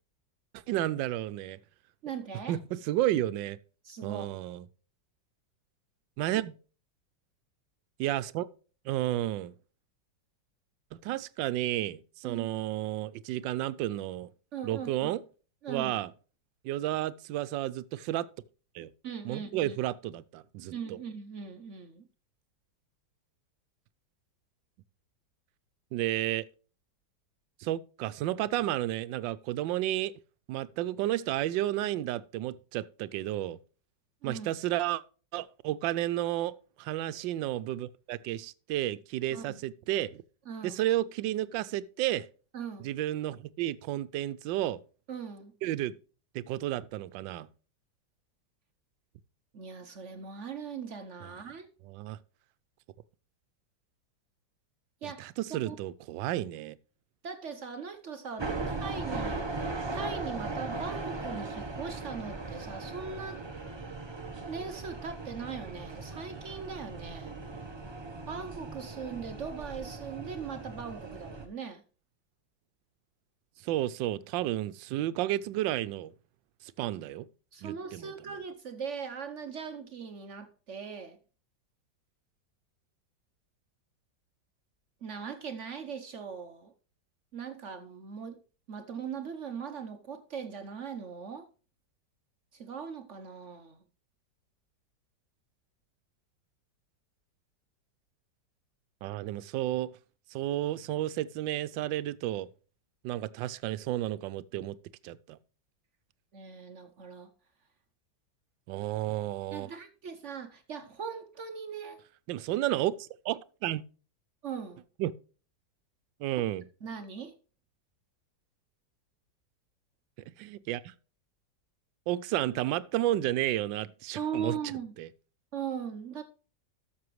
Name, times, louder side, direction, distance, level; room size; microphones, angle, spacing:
voice 1, 0.7-1.6 2.5-3.6 4.0-4.6 6.2-6.5 8.0-8.5 8.8-9.5 10.9-14.3 14.6-15.2 15.7-16.1 16.6-18.3 18.7-18.9 19.2-21.0 25.9-26.4 27.6-30.1 30.5-33.6 34.2-35.0 35.3-40.2 40.6-42.3 42.8-44.8 45.6-46.0 46.3-47.5 51.9-52.2 55.0-56.8 73.6-76.1 76.6-77.3 77.6-78.1 99.0-100.0 100.3-102.5 103.0-104.8 105.0-105.4 108.7-109.7 112.3-113.8 115.0-115.1 116.2-116.6 120.3-120.9 122.1-124.6 125.0-125.1, right 14 dB, 80° right, 1.3 m, -32 dB
voice 2, 2.0-2.6 3.8-4.3 12.2-12.5 14.5-15.1 15.6-15.9 19.0-19.8 20.7-22.1 34.2-34.5 39.3-39.6 40.5-40.8 42.5-42.9 45.1-45.5 49.5-51.7 55.0-55.8 57.2-59.4 59.9-63.4 64.5-67.3 68.2-71.8 77.5-81.2 85.0-86.7 87.3-88.4 88.7-91.5 92.5-93.8 106.3-107.3 109.5-112.0 114.4-114.8 116.8-117.4 124.2-125.0 125.5-126.2, right 6 dB, 55° right, 0.9 m, -40 dB
sound 1, 58.4-71.5, right 3 dB, 25° right, 0.5 m, -38 dB
12.5 x 6.8 x 3.1 m
omnidirectional pair, 2.0 m